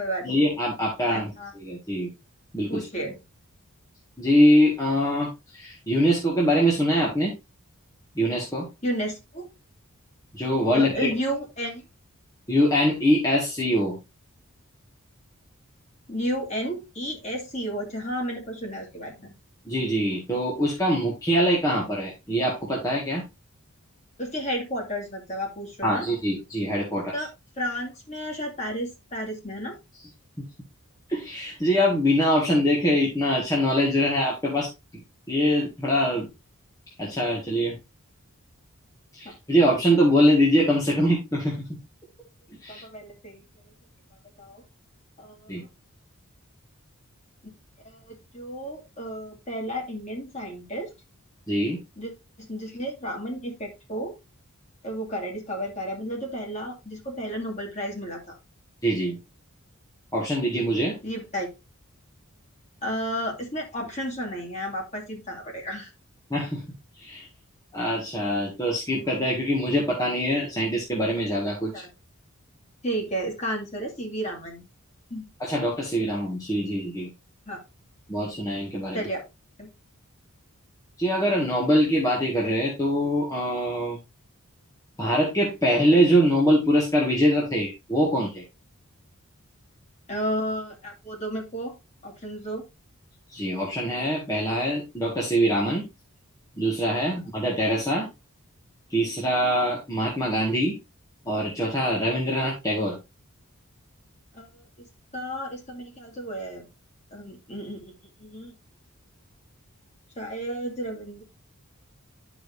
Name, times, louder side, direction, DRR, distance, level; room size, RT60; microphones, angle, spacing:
voice 1, 0.2-2.1 2.5-2.8 4.2-7.4 8.2-8.7 10.3-11.1 12.5-14.0 19.7-23.2 25.8-27.2 31.1-35.0 35.3-36.3 37.0-37.8 39.2-41.6 42.6-42.8 45.5-45.6 51.5-51.8 58.8-59.2 60.1-61.0 66.3-66.6 67.0-67.3 67.7-71.8 75.4-77.1 78.1-79.1 81.0-84.0 85.0-88.4 93.3-95.9 96.6-98.1 98.9-100.8 101.3-103.0, equal, 15° left, -4 dB, 1.8 m, -23 dB
voice 2, 1.1-1.5 2.7-3.2 8.8-9.5 10.7-11.8 16.1-19.3 24.2-26.1 27.1-27.3 27.6-29.8 39.2-39.3 42.7-43.5 44.4-44.6 45.2-45.7 47.4-47.5 47.8-50.9 52.0-52.1 52.4-54.1 54.8-58.4 61.0-61.5 62.8-65.9 71.7-71.9 72.8-74.7 75.1-75.3 77.5-77.6 78.9-79.2 79.6-79.7 90.1-91.8 92.0-92.7 104.3-104.9 105.1-106.7 107.1-107.9 108.2-108.5 110.2-111.2, equal, 30° left, -1 dB, 2.5 m, -32 dB
11.5 x 5.1 x 2.7 m, 0.23 s
head